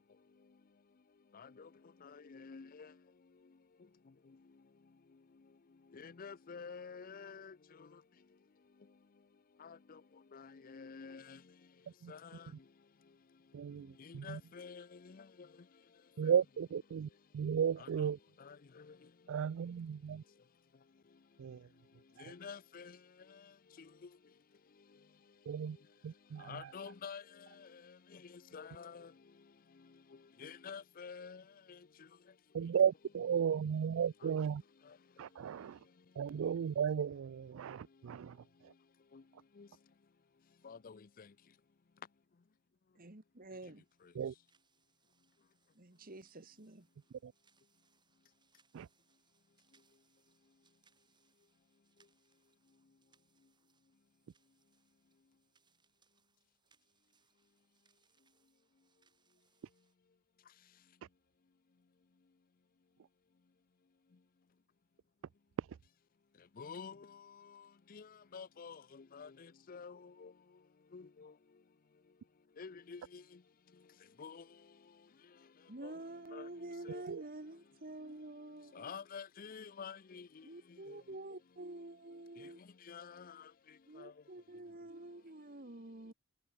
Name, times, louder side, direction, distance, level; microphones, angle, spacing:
voice 1, 1.3-1.7 2.0-2.9 5.9-7.5 9.6-10.0 10.3-11.4 12.1-12.5 14.0-15.2 17.8-18.1 18.4-18.8 22.2-22.9 26.4-27.2 27.6-27.7 28.5-29.1 30.4-31.4 31.7-31.8 39.1-39.2 39.6-39.7 40.6-41.0 66.6-67.1 67.9-68.1 68.3-69.3 69.7-70.3 70.9-71.3 72.6-73.2 74.2-74.4 75.8-75.9 76.3-76.5 76.8-77.0 78.7-80.3 80.9-81.0 82.9-83.4 84.0-84.1, left 6 dB, 40° left, 0.5 m, -48 dB
voice 2, 13.5-14.4 16.2-17.1 17.3-18.2 19.3-20.2 21.4-21.6 22.2-22.3 25.5-25.8 26.0-26.5 32.5-34.6 35.2-35.8 36.2-38.4 44.2-44.3 47.2-47.3 48.7-48.9 77.1-77.2, right 8 dB, 60° right, 0.3 m, -34 dB
voice 3, 43.0-43.8 45.7-46.9 75.7-78.9 80.4-82.6 83.9-86.1, right 2 dB, 40° right, 2.1 m, -48 dB
sound 1, 43.8-60.0, right 5 dB, 20° right, 7.1 m, -76 dB
head